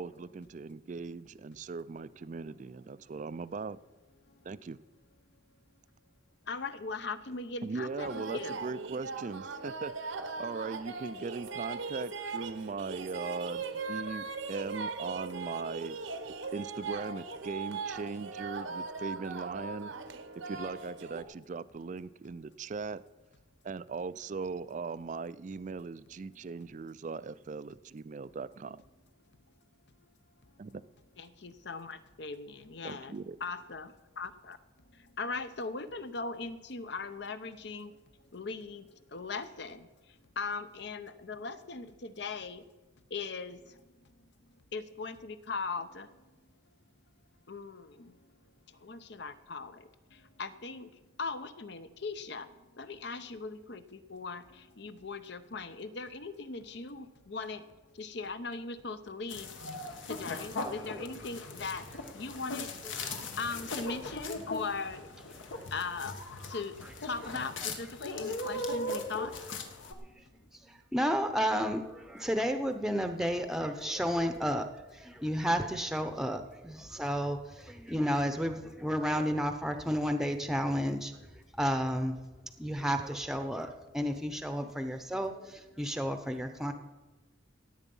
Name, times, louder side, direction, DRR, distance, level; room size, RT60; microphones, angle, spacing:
voice 1, 0.0-3.8 4.5-4.8 7.6-9.9 10.4-16.0 16.5-19.9 20.5-23.0 23.6-28.8 30.6-30.8 32.8-33.4, right 4 dB, 40° right, 17 dB, 0.3 m, -39 dB
voice 2, 6.5-8.6 31.2-33.1 33.4-34.6 35.2-37.9 38.3-39.9 40.4-42.6 43.1-43.6 44.7-46.1 47.5-48.1 48.8-49.8 50.4-50.9 51.2-52.5 52.8-57.6 58.0-59.5 60.1-61.8 62.1-62.7 63.4-65.1 65.7-66.2 66.5-66.7 67.0-69.3, left 4 dB, 60° left, 12 dB, 0.7 m, -39 dB
sound 1, 8.0-21.2, right 4 dB, 80° right, 1.0 m, -39 dB
sound 2, 59.3-69.9, left 2 dB, 75° left, 1.3 m, -39 dB
voice 3, 70.9-74.7 74.9-81.1 81.6-82.2 82.6-86.7, equal, 5° right, 7 dB, 0.7 m, -31 dB
17.0 x 8.3 x 5.5 m, 1.1 s
head